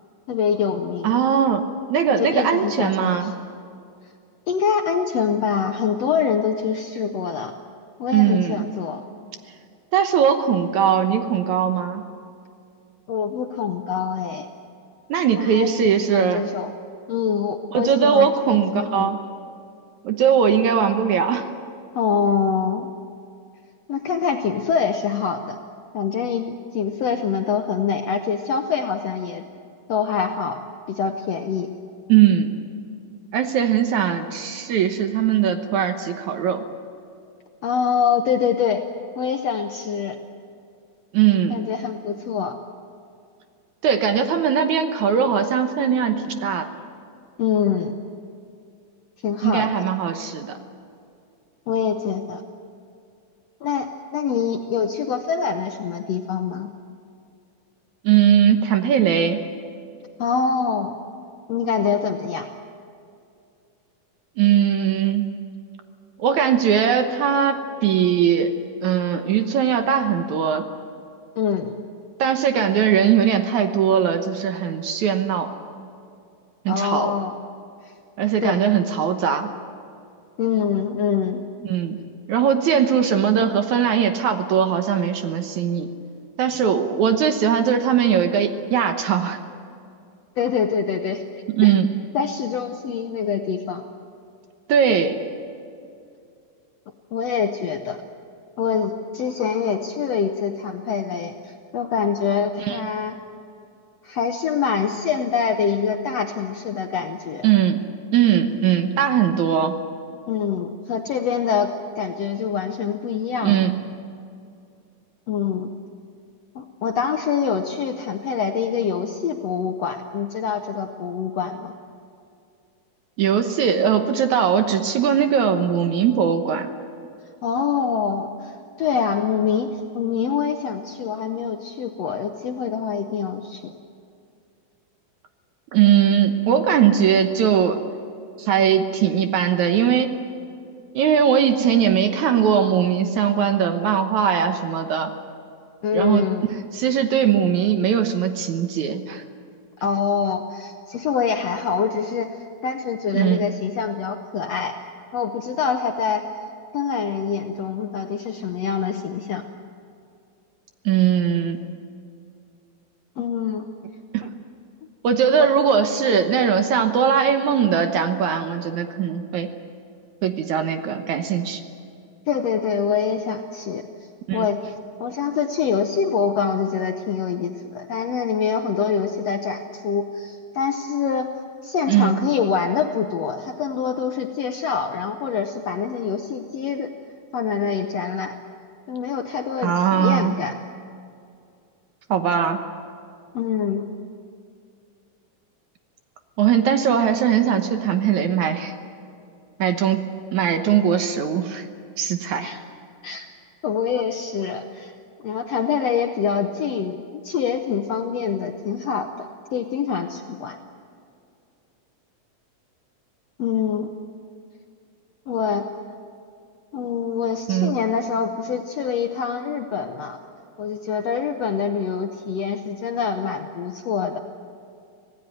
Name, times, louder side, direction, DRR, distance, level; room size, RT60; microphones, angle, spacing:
voice 1, 0.3-1.2 2.2-3.2 4.5-7.6 8.0-9.0 13.1-14.5 15.3-16.7 17.1-19.1 21.9-22.9 23.9-25.6 25.9-29.4 29.9-30.6 30.9-31.7 37.6-38.8 39.2-40.2 41.5-42.6 47.4-47.9 49.2-49.7 51.7-52.4 53.6-56.7 60.2-60.9 61.5-62.5 71.4-71.8 76.7-77.3 78.4-78.6 80.4-81.4 90.4-91.2 91.6-91.8 92.1-93.8 97.1-98.0 98.6-103.2 104.0-107.5 110.3-113.7 115.3-115.7 116.5-121.7 127.4-133.7 145.8-146.4 149.8-154.8 155.1-156.3 156.7-159.4 163.2-163.6 164.2-164.3 165.4-165.5 172.3-173.8 174.3-174.6 175.0-181.3 181.6-186.9 187.3-188.3 188.9-190.6 193.3-193.8 202.4-202.6 203.0-203.3 203.6-204.9 205.2-209.3 209.5-210.6 213.4-213.9 215.3-215.7 216.7-220.2 220.6-224.2, left 7 dB, 70° left, 5 dB, 1.6 m, -25 dB
voice 2, 1.0-1.6 1.9-3.3 8.1-8.6 9.9-12.0 15.1-16.5 17.7-19.2 20.0-21.5 32.1-32.5 33.3-36.6 41.1-41.6 43.8-46.7 49.4-50.6 58.0-59.4 64.4-65.3 66.2-68.5 68.8-70.7 72.2-75.5 76.7-77.1 78.2-79.5 81.6-82.0 82.3-85.9 86.4-89.4 91.6-91.9 94.7-95.2 102.6-102.8 107.4-107.8 108.1-109.7 113.4-113.8 123.2-126.7 135.7-137.8 138.4-140.2 140.9-145.1 145.9-146.2 146.7-149.2 153.1-153.5 160.9-161.6 165.0-169.5 170.2-171.6 174.3-174.5 181.9-182.2 189.6-190.3 192.1-192.6 196.4-198.7 199.6-201.7 202.0-202.5 217.5-217.8, right 8 dB, 70° right, 7 dB, 2.2 m, -20 dB
25.5 x 17.5 x 9.2 m, 2.4 s
omnidirectional pair, 4.0 m